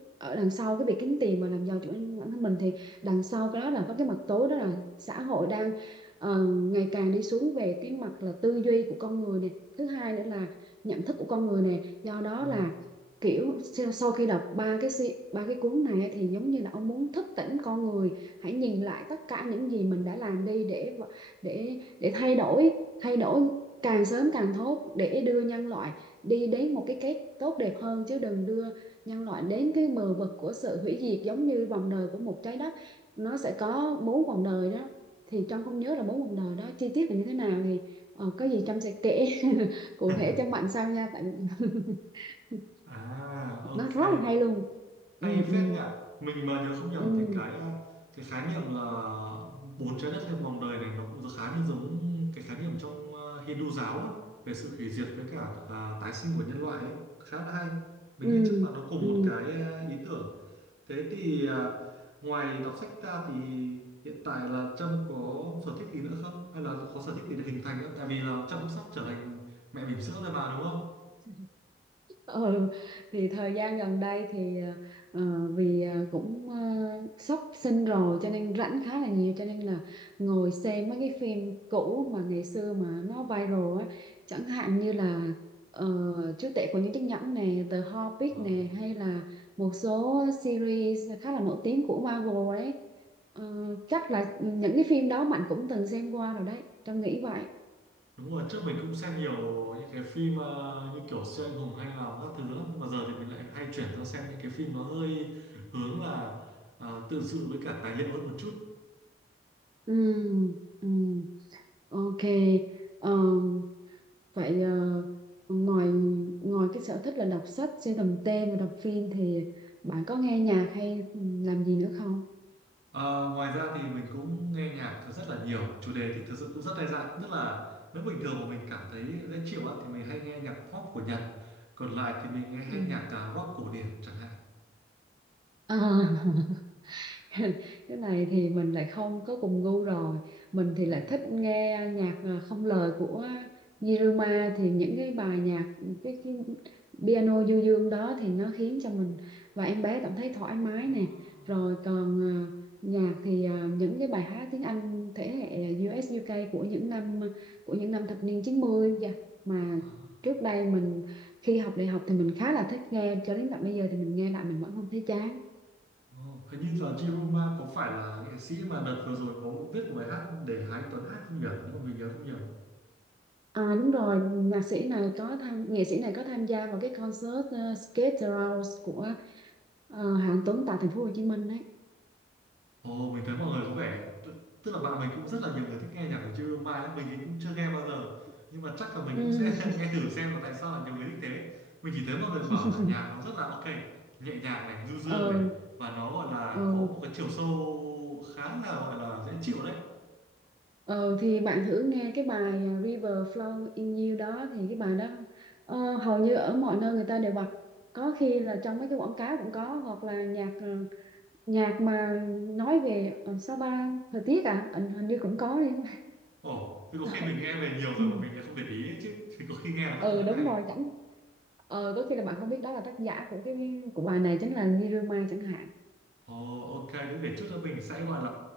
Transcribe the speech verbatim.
Ở đằng sau cái việc kiếm tiền và làm giàu cho bản bản thân mình thì đằng sau cái đó là có cái mặt tối, đó là xã hội đang ờ, ngày càng đi xuống về cái mặt là tư duy của con người này. Thứ hai nữa là nhận thức của con người này. Do đó là kiểu sau sau khi đọc ba cái si- ba cái cuốn này á, thì giống như là ông muốn thức tỉnh con người hãy nhìn lại tất cả những gì mình đã làm đi để để để thay đổi thay đổi càng sớm càng tốt, để đưa nhân loại đi đến một cái kết tốt đẹp hơn, chứ đừng đưa nhân loại đến cái bờ vực của sự hủy diệt. Giống như vòng đời của một trái đất, nó sẽ có bốn vòng đời đó, thì Trâm không nhớ là bốn vòng đời đó chi tiết là như thế nào, thì ờ, có gì Trâm sẽ kể cụ thể cho bạn sau nha, tại vì À, nó ok. rất là hay luôn. Ừ, Hay ừ, phết nhỉ. Mình mà nhớ không nhầm thì ừ, cái cái khái niệm là bốn trái đất hay vòng đời này nó cũng khá như giống cái khái niệm trong ờ, Hindu giáo á, về sự hủy diệt với cả à, tái sinh của nhân loại ấy. Khá là hay. Mình nghĩ chắc là nó cùng một ừ, cái ờ, ý tưởng. Thế thì à, ngoài đọc sách ra thì hiện tại là Trâm có sở thích gì nữa không? Hay là có sở thích gì để hình thành nữa? Tại vì là Trâm sắp trở thành mẹ bỉm sữa rồi mà đúng không? ừ. Thì thời gian gần đây thì ờ, vì ờ, cũng ờ, sắp sinh rồi cho nên rảnh khá là nhiều, cho nên là ngồi xem mấy cái phim cũ mà ngày xưa mà nó viral á, chẳng hạn như là uh, Chúa tể của những chiếc nhẫn nè, The Hobbit Ờ. nè, hay là một số series khá là nổi tiếng của Marvel đấy. Ờ, chắc là những cái phim đó Mạnh cũng từng xem qua rồi đấy, Trâm nghĩ vậy. Đúng rồi, trước mình cũng xem nhiều những cái phim ờ, như kiểu siêu anh hùng hay là các thứ lắm. Mà giờ thì mình lại hay chuyển sang xem những cái phim nó hơi hướng là ờ, tự sự với cả tài liệu hơn một chút. Ừm, ừm, ok. Ờm, vậy ờ, ngoài ngoài cái sở thích là đọc sách, sưu tầm tem và đọc phim thì bạn có nghe nhạc hay làm gì nữa không? Ờ, ngoài ra thì mình cũng nghe nhạc rất là nhiều, chủ đề thì thực sự cũng rất đa dạng. Tức là nếu bình thường mà mình cảm thấy dễ chịu á, thì mình hay nghe nhạc pop của Nhật. Còn lại thì mình nghe hay nhạc Ừm. uh, rock cổ điển chẳng hạn. À, cái này thì mình lại không có cùng gu rồi. Mình thì lại thích nghe nhạc ờ, không lời của Yiruma, thì những cái bài nhạc, cái, cái piano du dương đó thì nó khiến cho mình và em bé cảm thấy thoải mái nè. Rồi còn ờ, nhạc thì ờ, những cái bài hát tiếng Anh thế hệ u ét u ca của những năm của những năm thập niên chín mươi, dạ, mà trước đây mình khi học đại học thì mình khá là thích nghe, cho đến tận bây giờ thì mình nghe lại mình vẫn không thấy chán. Ồ, hình như là Chiruma có phải là nghệ sĩ mà đợt vừa rồi có viết một bài hát để Hà Anh Tuấn hát không nhỉ? Nếu mà mình nhớ không nhầm. À đúng rồi, nhạc sĩ này có tham nghệ sĩ này có tham gia vào cái concert uh, Skate Around của uh, Hà Anh Tuấn tại thành phố Hồ Chí Minh đấy. Ồ, mình thấy mọi người có vẻ tức, tức là bạn mình cũng rất là nhiều người thích nghe nhạc của Chiruma ấy. Mình thì cũng chưa nghe bao giờ. Nhưng mà chắc là mình cũng sẽ Ừ. nghe thử xem là tại sao là nhiều người thích thế. Mình chỉ thấy mọi người bảo là nhạc nó rất là ok, nhẹ nhàng này, du dương này, Ừ. và nó gọi là có một Ừ. cái chiều sâu khá là gọi là dễ chịu đấy. Ừ, thì bạn thử nghe cái bài uh, River Flow in You đó, thì cái bài đó ờ, hầu như ở mọi nơi người ta đều bật, có khi là trong mấy cái quảng cáo cũng có, hoặc là nhạc ờ, nhạc mà nói về uh, sao ba thời tiết à, hình, hình như cũng có đi. Ồ, thế có khi mình nghe về nhiều rồi mà mình lại không để ý ấy chứ. Thì có khi nghe nó rất Ừ là đúng hay. rồi, chẳng ờ có khi là bạn không biết đó là tác giả của cái của bài này chính là Niruma chẳng hạn. Ồ, ok, thế để chút nữa mình sẽ gọi là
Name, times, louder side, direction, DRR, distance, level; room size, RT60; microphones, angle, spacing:
voice 1, 0.2-10.5 10.8-12.7 13.2-22.7 23.0-34.9 35.3-37.8 38.2-42.6 43.7-44.7 45.2-45.8 47.0-47.4 58.2-58.7 59.0-59.3 71.3-71.5 72.3-85.3 85.7-92.7 93.4-97.5 109.9-111.6 111.9-113.7 114.4-115.1 115.5-122.2 132.7-133.0 135.7-143.5 143.8-146.6 147.0-152.5 152.8-159.1 159.5-159.8 160.2-165.4 173.5-179.5 179.9-181.6 189.1-189.7 192.5-193.0 195.1-195.5 196.5-197.0 200.9-207.5 207.9-210.9 211.5-216.0 217.0-217.3 218.0-218.3 220.0-220.9 221.7-225.7, right 1 dB, 25° right, 7 dB, 0.4 m, -29 dB
voice 2, 42.9-44.2 45.2-45.9 46.2-47.8 48.2-54.2 54.4-57.8 58.2-60.3 60.9-61.9 62.2-69.5 69.7-70.9 88.3-88.5 98.2-106.4 106.8-108.6 122.9-127.7 127.9-134.4 140.9-141.0 150.9-151.5 159.8-160.0 166.1-172.5 182.8-188.1 188.5-191.5 191.8-193.9 194.2-195.4 195.8-199.8 216.4-220.5 226.3-228.3, right 1 dB, 75° right, 2 dB, 2.1 m, -35 dB
16.0 x 7.4 x 4.5 m, 1.2 s
head